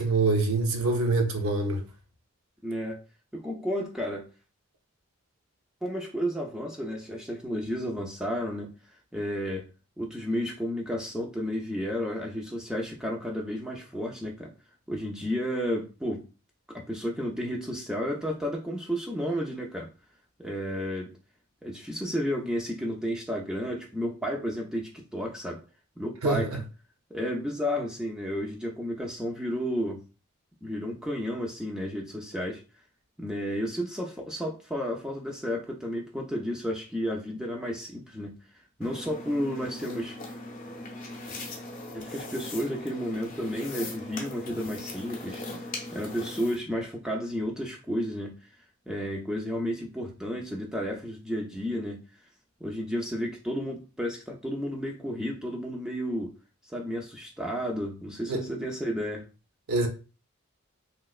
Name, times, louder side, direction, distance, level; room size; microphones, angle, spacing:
voice 1, 0.0-1.8 26.2-26.4 58.3-58.4 59.7-59.9, right 3 dB, 75° right, 0.7 m, -25 dB
voice 2, 2.6-3.0 3.3-4.3 5.8-8.7 9.1-9.7 10.0-14.5 14.9-16.2 16.7-19.9 20.4-21.1 21.6-25.6 26.0-26.6 27.1-30.0 30.6-32.6 33.2-38.3 38.8-40.2 41.9-45.4 45.9-48.4 48.9-52.0 52.6-56.3 56.6-59.3, equal, 5° right, 0.4 m, -32 dB
sound 1, 38.8-46.6, left 2 dB, 35° left, 0.6 m, -39 dB
3.1 x 2.8 x 2.3 m
head